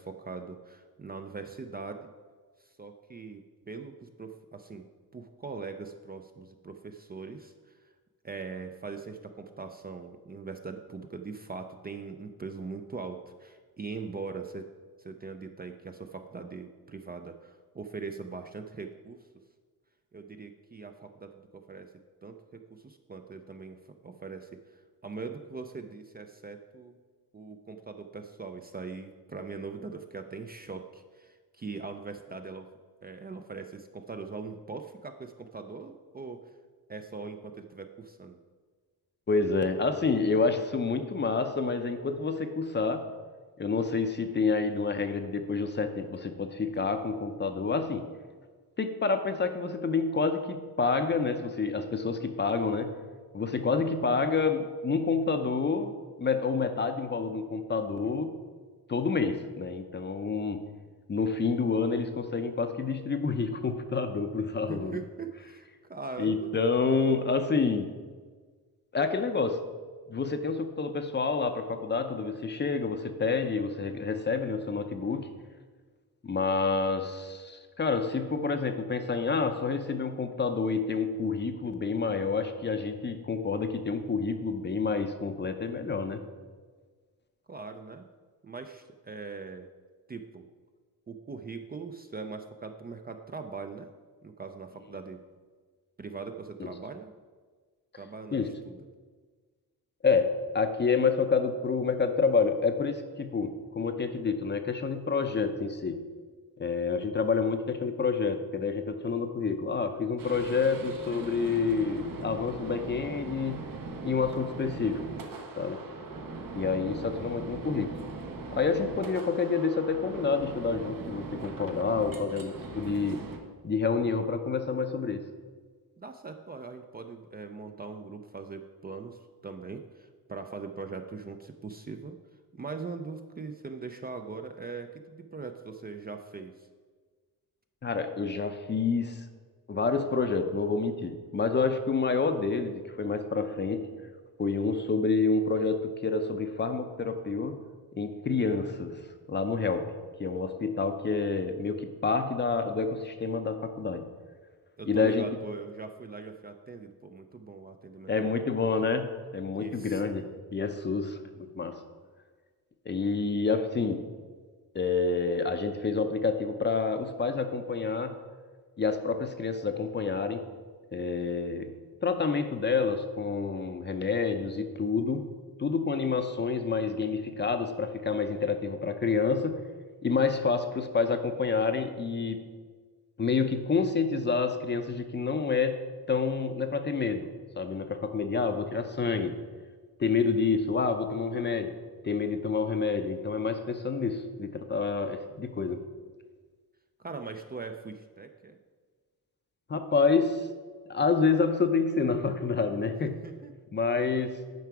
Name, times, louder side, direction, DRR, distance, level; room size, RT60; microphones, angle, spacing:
voice 1, 0.0-2.1 2.6-4.8 5.1-7.9 8.2-14.7 15.0-19.2 20.1-21.9 22.2-23.8 24.0-27.0 27.3-32.7 33.0-36.5 36.9-38.4 64.7-66.5 87.5-88.0 88.4-89.7 90.1-90.5 91.1-93.9 94.2-95.2 96.0-97.1 98.0-98.8 126.0-132.2 132.5-136.7 154.8-158.3 159.6-160.0 197.0-198.6 203.0-203.5, right 4 dB, 25° right, 6 dB, 0.4 m, -41 dB
voice 2, 39.3-43.1 43.6-48.1 48.8-52.9 53.3-55.9 56.2-58.3 58.9-60.6 61.1-65.0 66.2-67.9 68.9-69.6 70.1-75.3 76.2-86.2 96.6-96.7 98.3-98.5 100.0-106.0 106.6-113.7 114.0-115.0 115.6-115.8 116.5-117.9 118.5-123.3 123.6-125.3 137.8-139.2 139.7-143.9 144.4-147.6 148.0-149.0 149.3-149.9 150.2-154.1 154.9-155.3 158.1-161.8 162.9-164.0 164.7-168.2 168.8-170.4 170.9-171.7 172.0-175.3 175.6-179.6 180.0-182.4 183.2-187.3 187.6-189.4 190.0-191.7 192.0-195.8 199.7-200.5 200.9-203.2 203.7-204.4, left 4 dB, 30° left, 8 dB, 0.6 m, -28 dB
sound 1, 110.2-123.4, right 3 dB, 65° right, 1.1 m, -40 dB
9.3 x 5.8 x 4.7 m, 1.5 s
wide cardioid pair, 135°, 37 cm